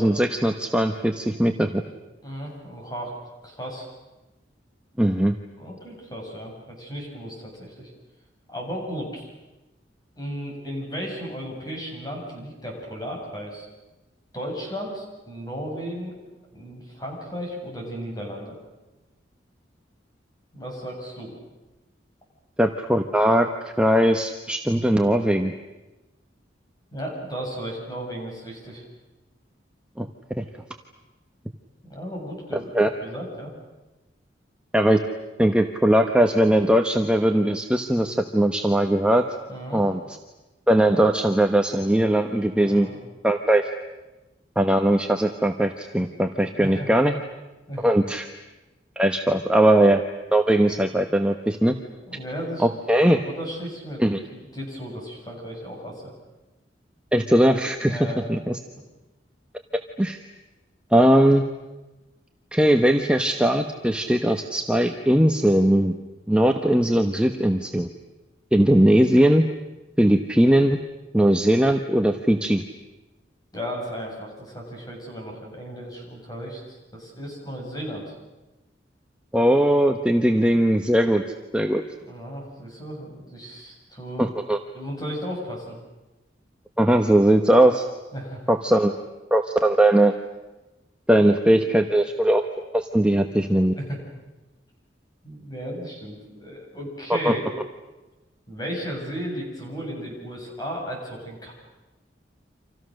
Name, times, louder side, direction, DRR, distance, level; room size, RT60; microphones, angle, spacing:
voice 1, 0.0-1.8 5.0-5.3 22.6-23.5 23.8-25.5 30.0-30.1 30.4-30.5 32.5-32.9 34.7-35.0 35.4-39.3 39.7-40.2 40.7-42.9 43.2-43.7 44.6-47.1 47.8-48.3 49.0-50.0 50.3-51.8 52.6-53.2 54.0-54.2 57.1-58.0 58.3-58.6 60.0-60.2 60.9-61.4 62.5-66.0 66.3-67.9 68.5-69.4 70.0-70.8 71.1-72.6 79.3-81.2 81.5-81.8 84.2-84.6 86.8-87.8 88.5-88.9 89.3-90.1 91.1-92.4 92.7-93.7 97.1-97.3, right 1 dB, 5° right, 4 dB, 1.0 m, -19 dB
voice 2, 2.2-3.1 3.4-3.9 5.6-7.9 8.5-9.3 10.2-13.7 14.3-16.1 16.5-18.6 20.5-21.4 26.9-28.8 31.8-32.7 33.0-33.5 39.5-39.8 42.6-43.0 46.6-46.9 47.7-47.9 52.0-52.8 53.1-54.0 54.3-56.1 57.9-58.3 73.5-78.1 82.1-84.3 84.7-85.8 88.1-88.5 93.8-94.0 95.2-97.5 98.5-101.5, equal, 20° left, -1 dB, 7.6 m, -35 dB
29.5 x 27.0 x 6.6 m, 1.1 s
head